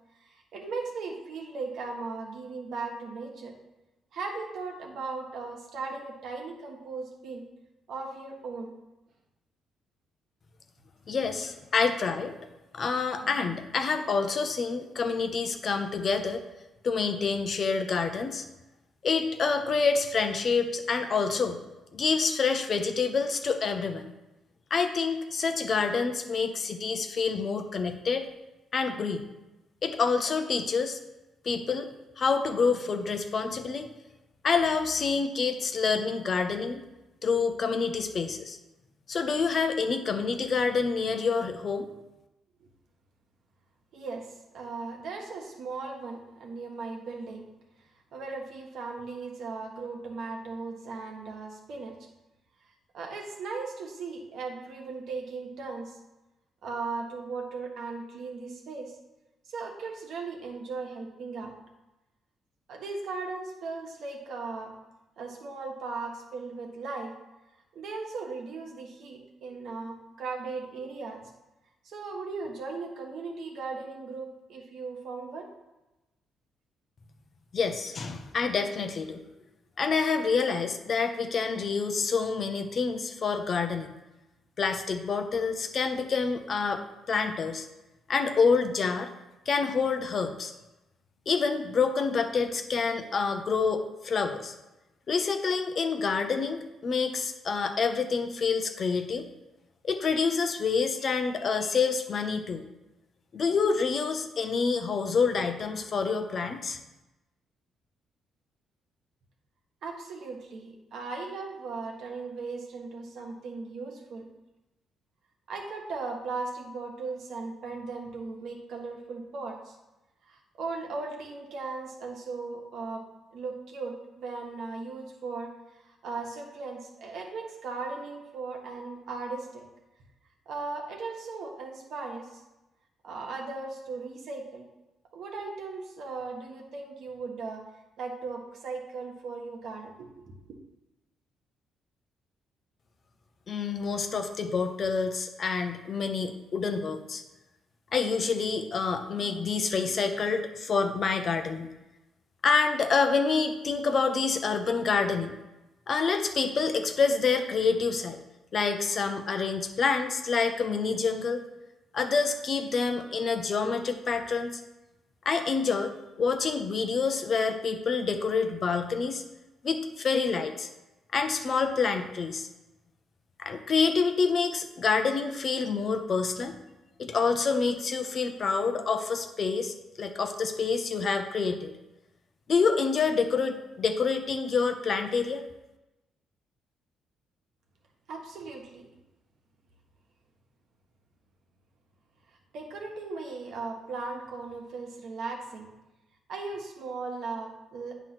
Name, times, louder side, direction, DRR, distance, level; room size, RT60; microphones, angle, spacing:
voice 1, 0.2-3.5 4.1-7.4 7.9-8.7 11.1-11.5 42.6-42.7 43.9-47.4 48.1-52.0 52.9-56.0 56.6-58.9 59.4-61.6 62.7-64.7 65.2-67.1 67.7-71.3 71.8-75.5 109.8-114.3 115.5-119.8 120.3-129.7 130.5-132.4 133.0-134.7 135.1-137.6 138.0-140.6 188.1-188.9 192.5-195.7 196.3-197.9, right 4 dB, 70° right, 1 dB, 1.2 m, -37 dB
voice 2, 11.1-12.3 12.7-16.4 16.8-18.4 19.0-21.6 21.9-24.1 24.7-28.3 28.7-29.3 29.8-31.0 31.4-31.9 32.2-33.9 34.4-36.8 37.2-38.6 39.1-41.9 77.5-79.2 79.8-83.9 84.6-86.8 87.1-87.7 88.1-89.1 89.5-90.5 91.3-94.5 95.1-99.2 99.8-102.7 103.3-106.8 143.5-147.2 147.9-151.7 152.4-155.4 155.9-158.2 158.5-161.4 161.9-164.6 165.3-169.2 169.6-170.7 171.1-172.5 173.4-176.5 177.0-181.7 182.5-185.4, left 5 dB, 50° left, 7 dB, 0.7 m, -27 dB
8.9 x 3.0 x 5.9 m, 1.0 s
cardioid pair, 90°, 0 cm